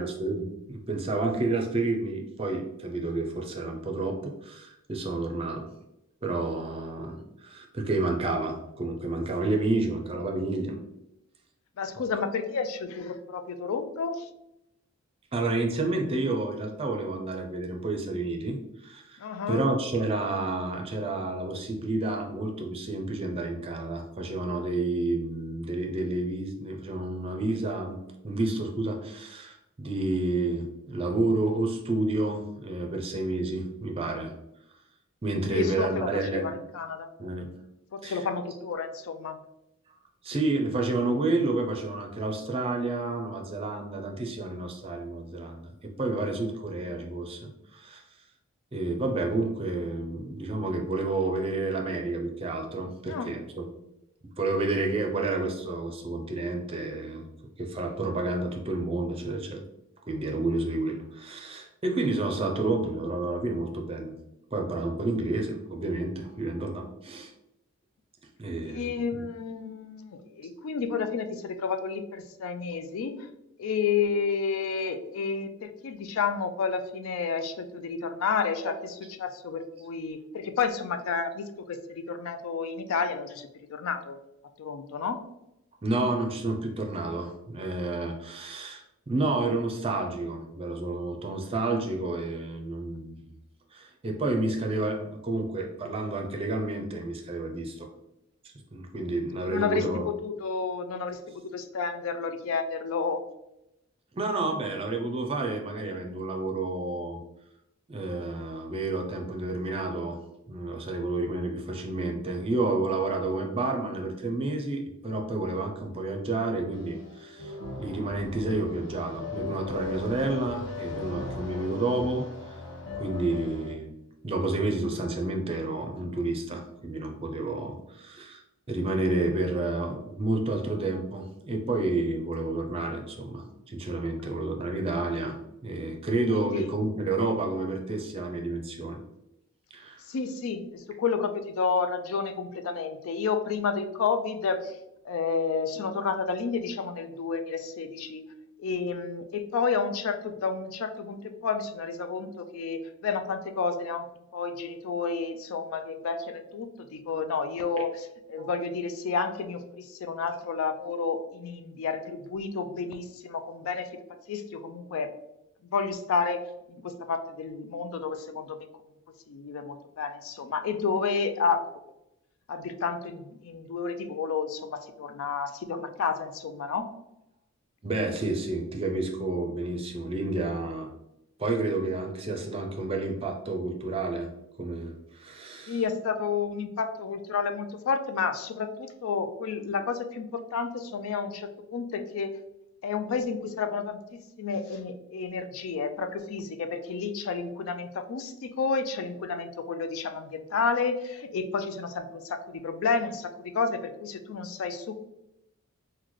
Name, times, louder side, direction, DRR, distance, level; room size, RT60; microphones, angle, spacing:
voice 1, 0.0-5.7 6.2-10.8 15.3-19.2 19.5-28.0 28.2-34.3 35.2-36.4 37.2-37.5 38.0-38.2 40.2-48.0 48.7-53.6 54.4-57.2 57.6-59.6 60.1-64.2 64.5-67.3 68.4-68.9 85.8-93.3 93.7-97.9 98.4-100.1 104.1-107.2 107.9-110.2 110.5-122.6 123.0-123.9 124.2-128.4 128.7-135.4 135.6-139.0 139.7-140.0 158.4-158.5 177.8-180.9 181.4-184.3 184.6-185.8, right 2 dB, 25° right, 2 dB, 0.4 m, -30 dB
voice 2, 11.8-14.3 19.2-19.6 35.5-37.1 37.9-39.4 53.0-53.4 68.7-73.3 73.6-84.2 84.6-85.2 99.5-103.2 136.3-136.7 140.1-144.8 145.0-148.2 148.6-154.0 154.3-157.9 158.3-163.9 164.3-165.1 165.7-166.4 166.7-168.7 169.3-171.6 172.5-176.9 185.7-192.3 192.8-205.0, left 5 dB, 80° left, 9 dB, 0.4 m, -30 dB
sound 1, 116.7-123.7, left 3 dB, 60° left, 0.7 m, -38 dB
3.8 x 2.2 x 3.0 m, 0.85 s
head